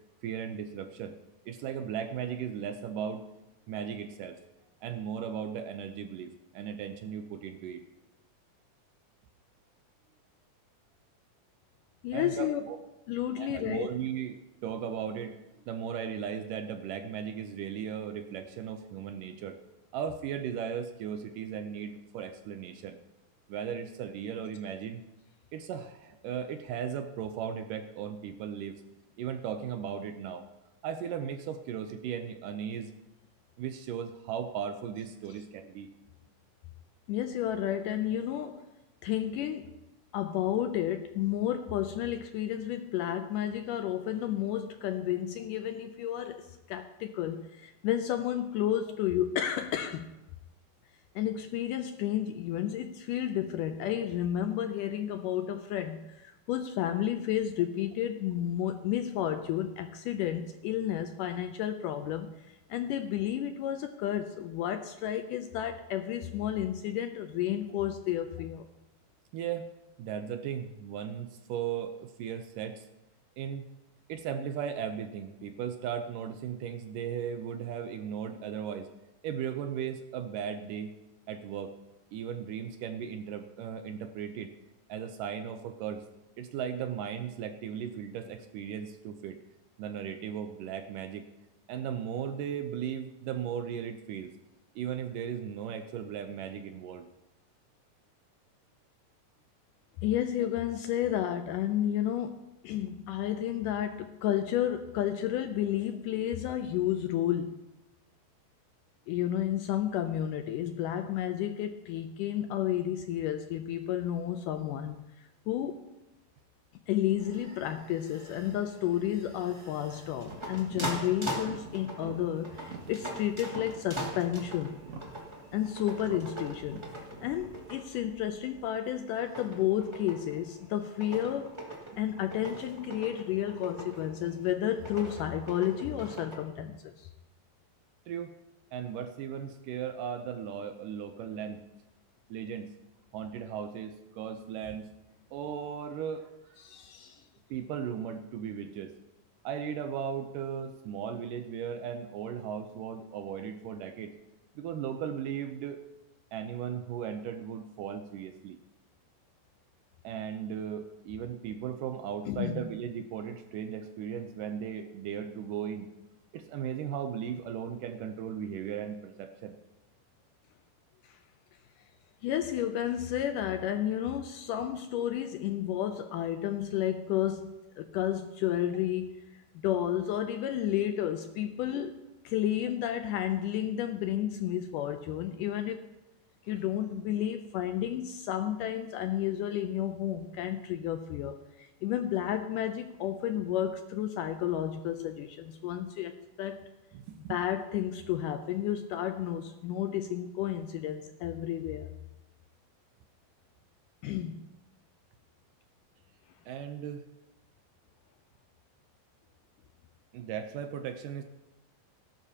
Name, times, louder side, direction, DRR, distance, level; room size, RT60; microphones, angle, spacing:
voice 1, 0.2-1.2 1.5-3.2 3.7-4.4 4.8-7.8 12.1-12.8 13.4-19.6 19.9-23.0 23.5-25.0 25.5-28.8 29.2-30.5 30.8-32.9 33.6-35.9 69.3-69.7 70.0-72.9 73.4-73.6 74.1-78.9 79.2-80.9 81.3-81.8 82.1-84.5 84.9-86.0 86.4-89.4 89.8-91.3 91.7-94.3 94.8-97.1 131.9-132.0 138.1-138.4 138.7-141.6 142.3-142.7 143.1-145.0 145.3-146.3 147.5-148.9 149.4-154.2 154.6-155.8 156.3-158.6 160.0-165.9 166.3-169.6 196.9-197.4 206.5-207.1 210.1-211.2, right 8 dB, 75° right, 8 dB, 2.1 m, -37 dB
voice 2, 12.0-12.6 13.1-13.9 37.1-38.6 39.0-39.8 40.1-50.1 51.2-62.3 62.7-68.6 100.0-107.6 109.1-115.0 115.5-115.8 116.9-124.8 125.5-126.9 127.2-131.6 132.0-137.1 146.6-147.2 162.3-162.6 171.1-171.2 172.2-179.2 179.6-182.0 182.3-185.8 186.5-196.6 197.3-201.9 204.0-204.5, left 11 dB, 80° left, 8 dB, 1.9 m, -31 dB
sound 1, 117.2-136.4, equal, 15° right, 0.9 m, -42 dB
sound 2, 120.0-127.7, right 4 dB, 60° right, 2.3 m, -48 dB
17.0 x 12.0 x 2.8 m, 0.96 s
omnidirectional pair, 4.2 m